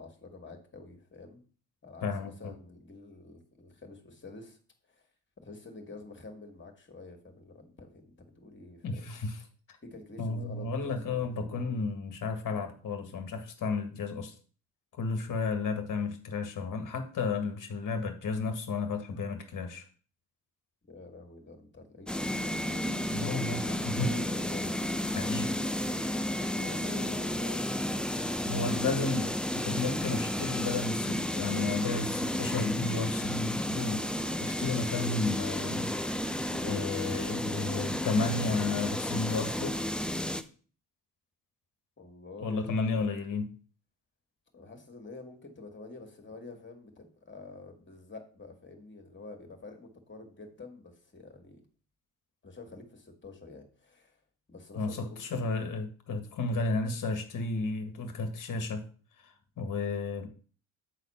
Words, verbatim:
عصلجة معاك قوي، فاهم؟ على عكس فاهمك مثلا اه. الجيل الخامس والسادس، فتحس ان الجهاز مخمل معاك شوية، فاهم؟ اللي هو انت انت بتقول ايه، فاهم؟ في كالكوليشنز غلط بقول لك اه، بتحصل. بكون مش عارف ألعب خالص أو مش عارف أستعمل الجهاز أصلا. كل شوية اللعبة تعمل كراش، أو حتى مش اللعبة، الجهاز نفسه وأنا فاتحه بيعمل كراش. يا لهوي، ده انت هتلاقيك اه. متضايق قوي. حقيقي. هو لازم، ممكن اشتري بقى الست- يعني موضوع الستاشر جيجا باور ستيم ده ممكن اشتري مكان آه، تمانية بس من الأرض. ولا والله تمانية قليلين. انا حاسس ان هي ممكن تبقى تمانية، بس تمانية فاهم بتبقى بالزق بقى، فاهمني؟ اللي هو بيبقى فرق متقارب جدا، بس يعني انا شايف خليك في ال ستاشر يعني. بس أنا مثلا ستاشر ممكن. هتكون غالية، أنا لسه هشتري تقول كارت شاشة،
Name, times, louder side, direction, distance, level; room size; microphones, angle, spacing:
voice 1, 0.0-1.4 1.8-4.6 4.9-5.1 5.4-9.5 9.8-11.8 20.8-22.1 22.4-23.0 23.5-24.7 26.3-27.8 42.0-43.1 44.5-51.6 52.4-54.2 54.5-55.7, left 3 dB, 25° left, 2.4 m, -48 dB
voice 2, 2.0-2.5 8.8-9.4 10.2-14.3 15.0-19.8 23.1-24.1 25.1-25.6 28.4-34.1 34.4-35.9 36.6-39.8 42.4-43.5 54.7-58.9 59.2-60.3, left 3 dB, 50° left, 1.7 m, -32 dB
sound 1, 22.1-40.4, left 1 dB, ahead, 0.6 m, -32 dB
8.3 x 4.1 x 5.7 m
hypercardioid pair, 55°, 42 cm